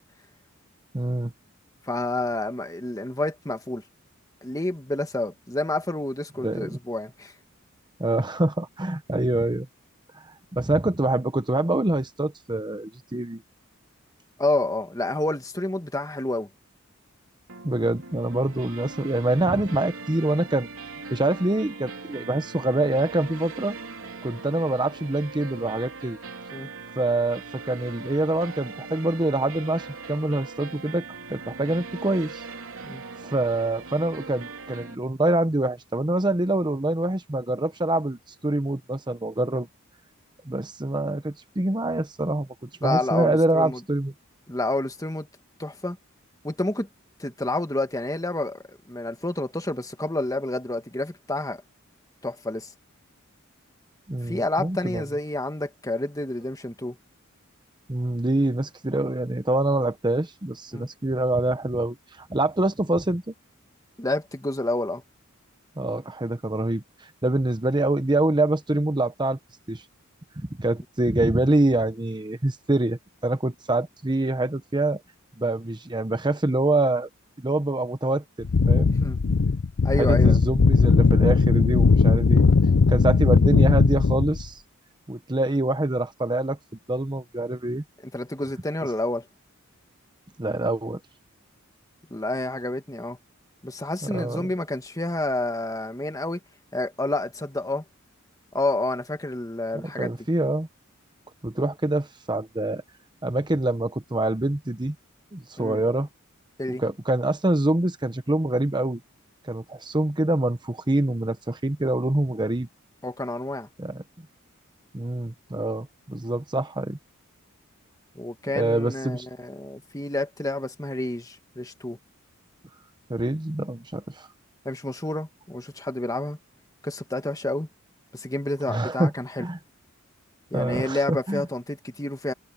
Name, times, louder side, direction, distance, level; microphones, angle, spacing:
voice 1, 0.9-1.3 6.4-6.7 8.0-9.7 10.1-13.4 17.6-20.7 21.1-23.8 24.2-26.2 27.0-31.0 31.3-32.4 33.2-39.7 40.5-44.1 54.1-55.0 57.9-63.2 65.8-66.8 67.2-69.4 69.7-69.8 70.4-75.0 75.4-77.1 77.4-78.9 80.0-82.4 82.9-84.6 85.1-86.6 86.9-87.8 90.4-91.0 94.1-94.5 99.8-100.7 101.4-102.8 103.2-104.9 105.3-106.1 106.8-109.0 109.5-112.7 113.8-114.0 114.9-117.0 118.6-119.3 123.1-124.3 128.7-129.1 129.4-129.6 130.5-131.4, right 2 dB, 20° right, 1.0 m, -25 dB
voice 2, 1.8-3.8 4.4-7.3 14.4-16.5 22.3-22.4 26.5-26.7 32.8-33.0 42.8-43.8 44.5-45.3 45.6-46.0 46.4-46.9 47.2-51.6 52.2-52.7 54.3-56.9 60.7-60.9 64.0-65.0 78.9-79.2 79.8-80.4 88.0-89.2 92.1-93.2 93.6-96.4 96.7-97.8 98.5-100.2 105.6-105.8 106.6-106.8 113.0-113.7 118.1-122.0 124.6-126.4 126.8-127.7 128.1-129.5 130.5-132.3, left 2 dB, 15° left, 1.6 m, -29 dB
sound 1, 17.5-35.0, right 4 dB, 80° right, 3.3 m, -40 dB
sound 2, 78.4-84.5, left 4 dB, 65° left, 0.6 m, -18 dB
head